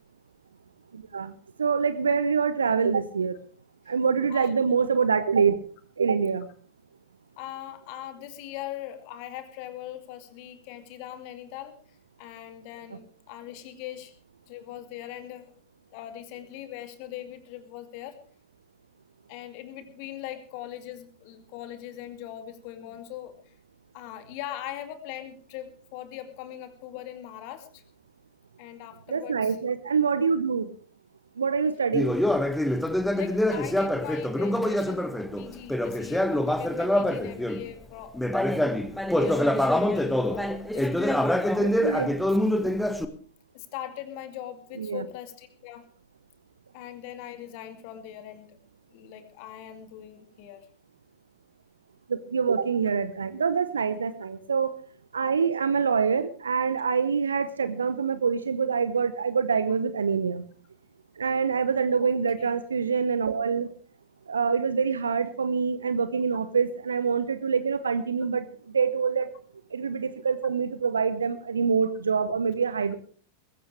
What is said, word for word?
Yeah. So, like, where did you all travel this year? And what did you like the most about that place in India? Uh, uh, this year I have traveled firstly Kanchidham, Nainital, and then uh, Rishikesh trip was there, and uh, recently Vaishno Devi trip was there. And in between, like colleges, colleges and job is going on. So, uh, yeah, I have a planned trip for the upcoming October in Maharashtra, and That's nice. afterwards, Nice. And what do you do? What are you Digo studying? yo, a ver qué dile, esto tendrá que like entender que I sea did my perfecto, que nunca voy a ser graduation perfecto, P G pero que this sea lo year más in cercano a la perfección. B B A from. Me parece a Vale, mí, vale, puesto que eso, la eso pagamos entre entiendo. todos. Vale, eso Entonces entiendo, habrá que pero entender a que todo el mundo tenga su... Started my job with Yeah. Sopra Steria, and then I resigned from there, and like I am doing here. So you're working here at time. No, that's nice. That's nice. So I am a lawyer, and I had stepped down from my position because I got I got diagnosed with anemia, and I was undergoing blood Okay. transfusion and all. Uh, it was very hard for me and working in office, and I wanted to like you know continue, but they told that it will be difficult for me to provide them a remote job or maybe a hybrid.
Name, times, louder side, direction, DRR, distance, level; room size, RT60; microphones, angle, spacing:
voice 1, 0.9-3.4 3.9-5.6 6.0-6.5 29.1-30.7 31.4-32.1 41.6-42.5 44.8-45.0 52.1-54.7 55.1-60.4 61.2-63.7 64.3-68.5 68.7-69.3 69.7-72.9, right 6 dB, 70° right, 13 dB, 0.8 m, -25 dB
voice 2, 7.4-11.7 12.2-14.1 14.5-15.5 15.9-18.2 19.3-23.5 23.9-27.8 28.6-29.6 33.1-38.3 39.1-41.4 41.8-42.2 43.5-45.9 46.7-48.6 48.9-50.7 62.0-62.5, left 12 dB, 45° left, 8 dB, 2.4 m, -41 dB
Conversation, 31.9-37.7 38.1-43.0, left 1 dB, 5° left, 1.3 m, -25 dB
20.5 x 16.0 x 3.3 m, 0.43 s
figure-of-eight pair, 90°, 0 cm